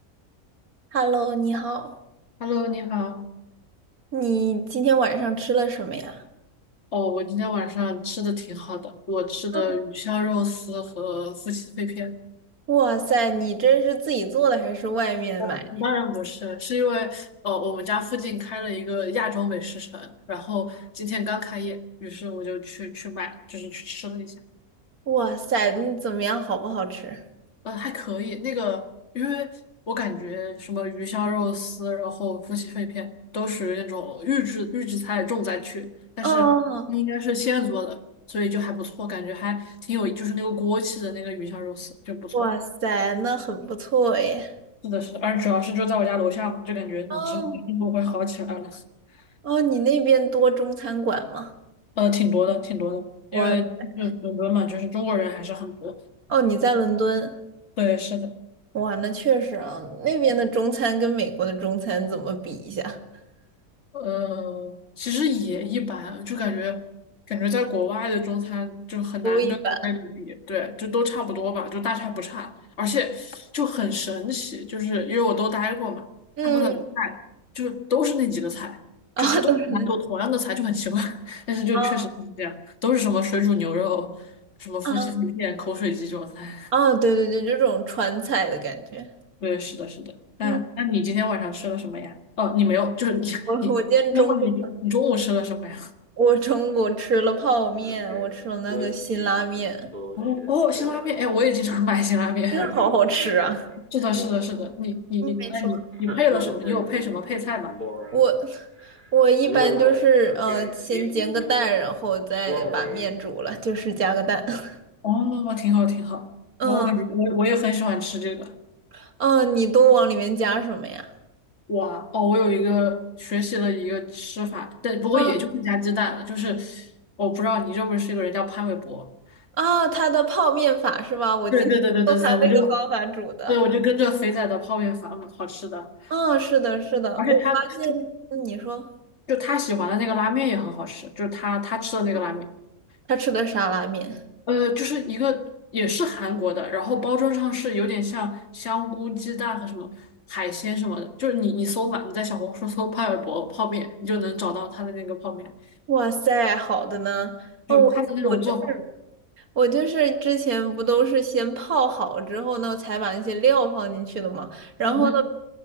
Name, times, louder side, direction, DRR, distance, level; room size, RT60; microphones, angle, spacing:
voice 1, 0.9-1.9 4.1-6.2 9.5-9.6 12.7-15.6 25.1-27.2 36.2-36.9 42.3-44.5 47.1-47.6 49.4-51.5 53.3-53.6 56.3-57.3 58.7-63.0 69.2-69.8 76.4-76.8 79.2-79.9 81.7-82.0 84.8-85.1 86.7-89.1 90.4-90.6 93.5-94.3 96.2-99.8 102.5-103.6 105.2-105.5 108.1-114.8 116.6-116.9 118.9-121.1 125.1-125.3 129.6-131.7 132.1-133.5 136.1-138.8 143.1-144.2 155.9-157.3 157.7-157.9 158.2-158.8 159.6-165.2, right 5 dB, 75° right, 6 dB, 2.5 m, -23 dB
voice 2, 2.4-3.2 6.9-12.2 15.4-24.3 27.6-28.9 29.1-29.5 29.9-36.5 36.9-38.0 38.3-42.5 44.8-48.8 52.0-53.1 53.3-53.6 53.9-55.9 57.8-58.3 63.9-66.8 67.3-76.1 76.4-77.2 77.6-78.8 79.2-84.1 84.6-86.7 89.4-90.1 90.4-93.8 94.1-95.9 100.2-102.7 103.9-107.8 115.0-116.3 116.6-118.5 121.7-126.9 127.2-129.1 131.5-132.8 133.5-136.1 137.2-138.0 139.3-142.5 144.5-155.5 157.7-158.7 164.8-165.1, left 5 dB, 50° left, 7 dB, 2.0 m, -26 dB
Male speech man speaking, 97.2-97.5 97.8-98.3 98.7-101.9 102.4-103.7 104.0-104.8 106.0-108.4 108.8-109.0 109.5-111.9 112.3-113.1 113.5-113.6, equal, 30° right, 3.2 m, -33 dB
24.5 x 20.5 x 6.4 m, 0.89 s
omnidirectional pair, 1.6 m